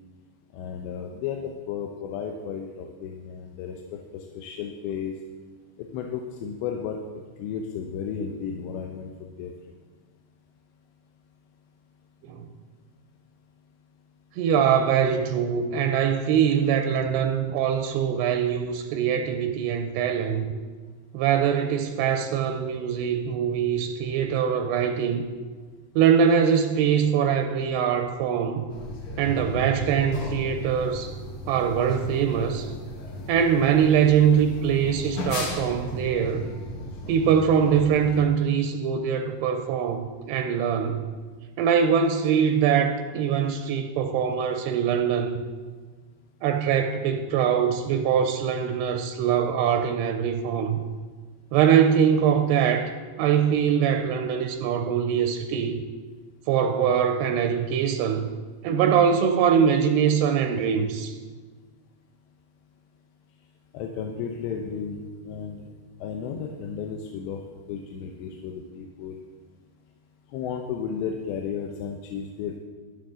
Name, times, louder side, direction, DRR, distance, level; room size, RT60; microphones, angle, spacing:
voice 1, 0.5-3.8 4.1-5.1 5.8-7.0 7.4-9.5 63.7-65.0 65.2-65.7 66.0-67.4 67.7-69.2 70.3-72.6, left 7 dB, 90° left, 2 dB, 3.0 m, -33 dB
voice 2, 14.4-20.4 21.1-25.2 26.0-28.7 29.2-31.1 31.5-32.7 33.3-36.5 37.1-41.0 41.6-45.4 46.4-50.8 51.5-55.8 56.5-58.3 58.6-61.2, right 8 dB, 85° right, 6 dB, 2.6 m, -23 dB
sound 1, 28.7-38.3, left 1 dB, 60° left, 1.7 m, -36 dB
13.0 x 12.0 x 3.7 m, 1.5 s
omnidirectional pair, 4.9 m